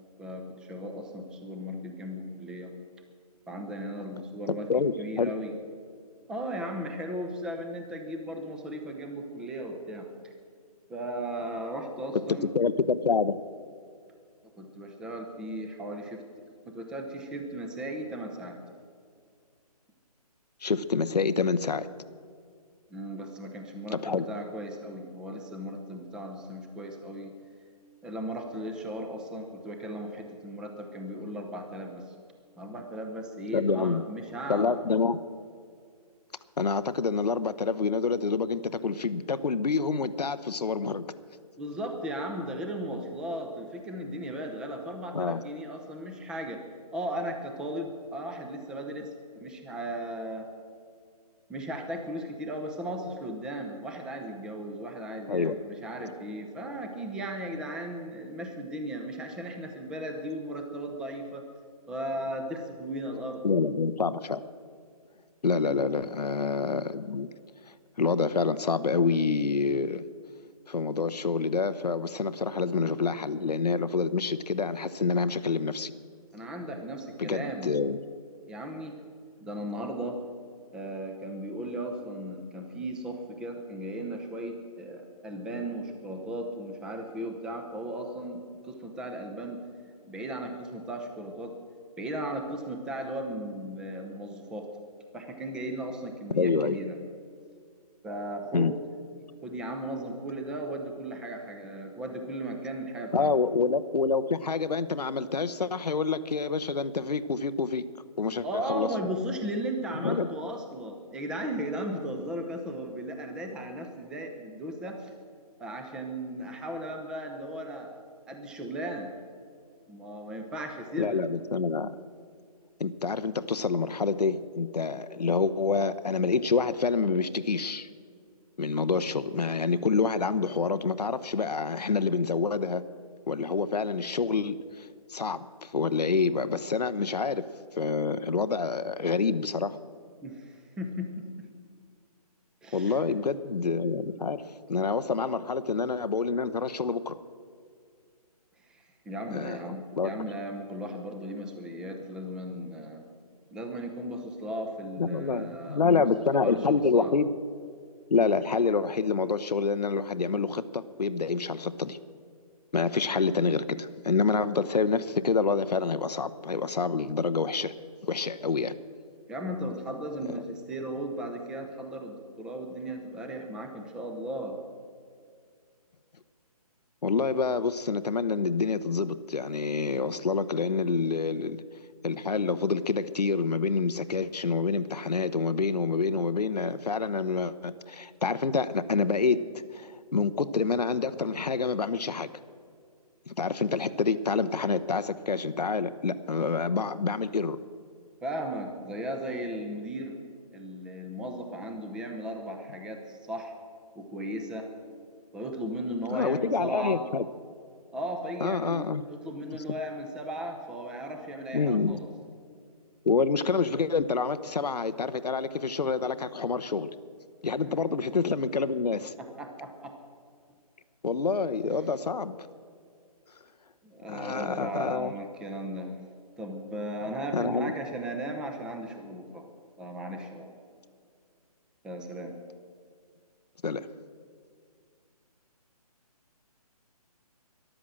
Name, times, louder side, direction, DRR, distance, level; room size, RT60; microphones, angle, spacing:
voice 1, 0.2-2.7 3.5-5.6 6.3-10.1 10.9-12.5 14.6-16.2 16.7-18.6 22.9-27.3 28.0-32.1 32.6-34.8 41.6-46.6 46.9-50.5 51.5-61.5 61.9-63.4 65.6-65.9 76.3-77.8 78.5-79.0 79.4-80.2 80.7-89.6 90.1-91.5 92.0-94.7 95.1-97.0 98.0-98.7 99.4-103.3 108.4-115.1 115.6-118.0 118.3-119.1 119.9-121.3 140.2-141.5 142.6-143.0 148.7-153.0 153.5-156.1 156.4-157.1 169.3-174.6 198.2-200.2 200.5-203.5 203.9-204.7 205.3-207.0 207.9-212.1 217.6-217.7 219.4-219.9 223.8-225.9 226.4-229.5 229.8-230.5 231.8-232.3, right 1 dB, 5° right, 4 dB, 0.7 m, -36 dB
voice 2, 4.5-5.3 12.5-13.4 20.6-21.9 23.9-24.3 33.5-34.0 34.5-35.2 36.6-41.0 45.1-45.4 55.3-55.6 63.4-64.4 65.4-67.3 68.0-70.0 70.7-75.9 77.2-78.0 96.3-96.8 98.5-98.7 103.1-107.8 108.2-108.9 110.0-110.3 121.0-121.9 122.8-127.9 128.6-132.8 133.3-137.4 137.8-139.8 142.7-144.4 144.7-147.2 149.3-149.6 150.0-150.1 155.0-157.3 158.1-162.0 162.7-167.7 168.0-168.8 177.0-181.6 182.0-189.4 189.7-192.3 193.3-197.6 206.1-207.2 208.4-209.0 209.5-209.6 211.5-212.0 213.0-216.9 217.4-219.1 221.0-222.4 224.1-225.1 227.3-227.7 233.6-233.9, left 5 dB, 80° left, 13 dB, 0.8 m, -27 dB
14.0 x 11.5 x 7.5 m, 2.2 s
figure-of-eight pair, 155°, 20 cm